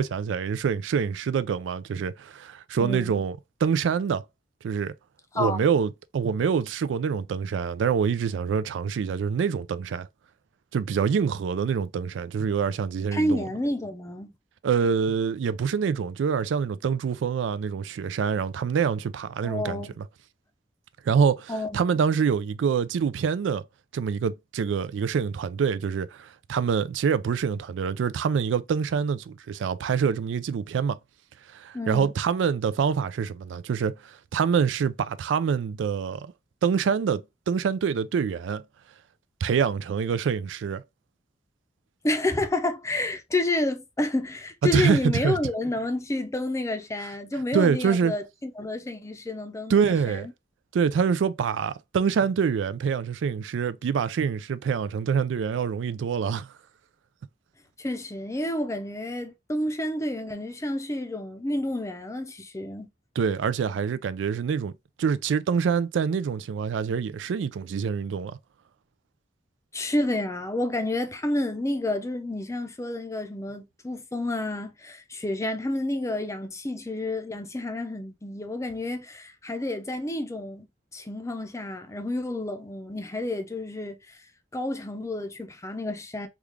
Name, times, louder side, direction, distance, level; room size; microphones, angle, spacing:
voice 1, 0.0-4.2 4.6-4.9 5.3-10.1 10.7-13.5 14.6-20.1 21.0-23.6 23.9-31.0 31.5-36.3 36.6-38.6 39.4-40.8 44.7-45.3 47.5-48.1 49.7-50.3 50.7-56.5 63.2-64.7 65.0-68.4, right 6 dB, 90° right, 0.3 m, -26 dB
voice 2, 2.8-3.2 5.3-5.6 13.1-14.3 19.4-19.9 21.5-22.0 31.7-32.1 42.0-50.3 57.8-62.9 69.7-80.7 80.9-84.0 84.5-86.3, left 1 dB, 15° left, 0.5 m, -30 dB
3.5 x 2.4 x 3.1 m
head